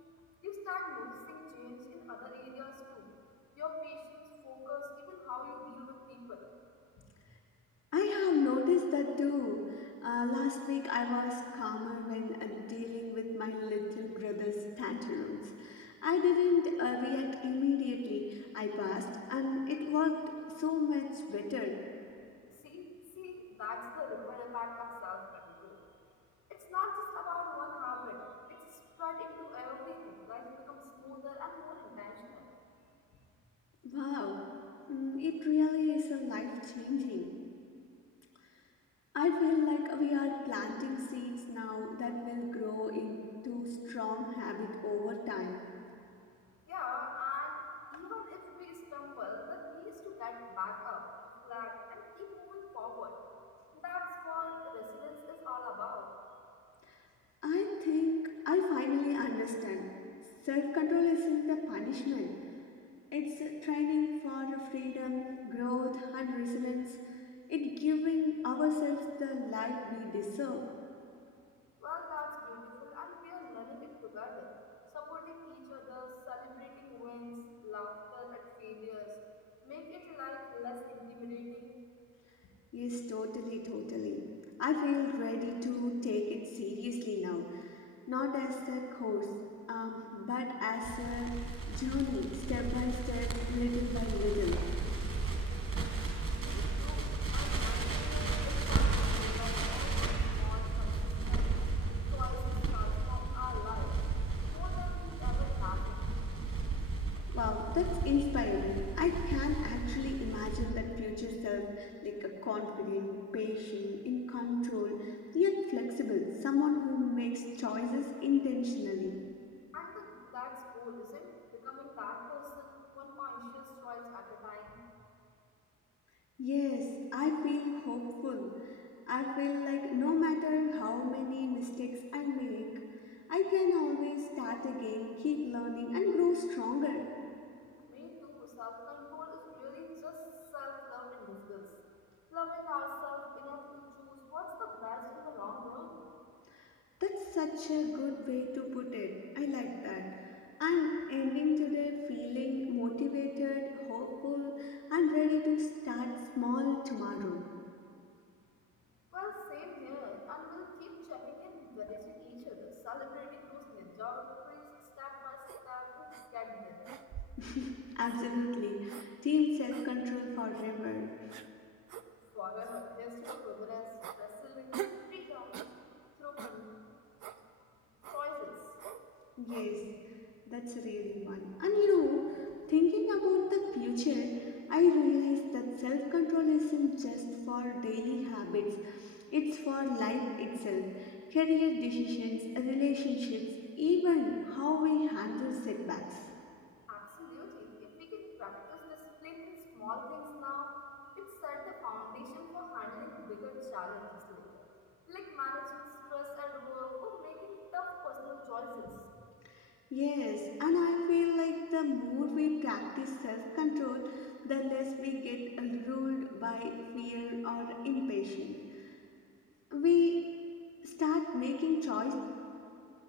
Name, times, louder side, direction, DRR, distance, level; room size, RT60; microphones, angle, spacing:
voice 1, 0.4-3.1 3.5-6.5 7.0-7.1 22.5-25.8 26.5-32.5 46.7-53.2 53.7-56.1 71.8-74.5 74.9-79.2 79.6-81.8 96.4-101.0 101.3-101.5 102.1-104.0 104.5-106.0 119.7-124.8 137.8-140.2 140.5-141.7 142.3-146.0 159.1-164.7 165.0-166.9 172.3-174.8 175.1-175.6 176.2-176.7 177.3-177.4 178.1-178.6 181.4-181.6 196.9-200.8 201.1-204.6 205.1-208.9, left 5 dB, 80° left, -1 dB, 3.4 m, -43 dB
voice 2, 7.9-20.1 20.6-21.8 33.8-34.4 34.9-37.3 39.1-45.6 56.9-57.0 57.4-58.2 58.4-59.8 60.4-62.3 63.1-67.2 67.5-70.7 82.7-84.2 84.6-89.3 89.7-94.6 107.3-119.1 126.4-132.7 133.0-137.1 146.5-146.7 147.0-157.5 167.4-171.3 179.4-179.8 180.5-193.4 193.8-196.2 209.4-219.0 219.7-220.2 220.8-222.1, left 5 dB, 60° left, -2 dB, 3.3 m, -33 dB
Crackle, 90.8-110.7, right 3 dB, 50° right, 4.8 m, -34 dB
sound 1, 165.4-165.6 166.1-166.3 166.8-167.4 168.0-168.2 168.9-169.1 169.7-169.9 170.5-170.7 171.3-171.5 171.9-172.1 172.6-172.8 173.2-173.4 174.0-174.2 174.7-175.0 175.5-175.7 176.4-176.6 177.2-177.4 178.0-178.2 178.8-179.0 179.5-179.7, right 11 dB, 85° right, 1.1 m, -44 dB
21.0 x 16.0 x 9.6 m, 2.5 s
cardioid pair, 90°, 30 cm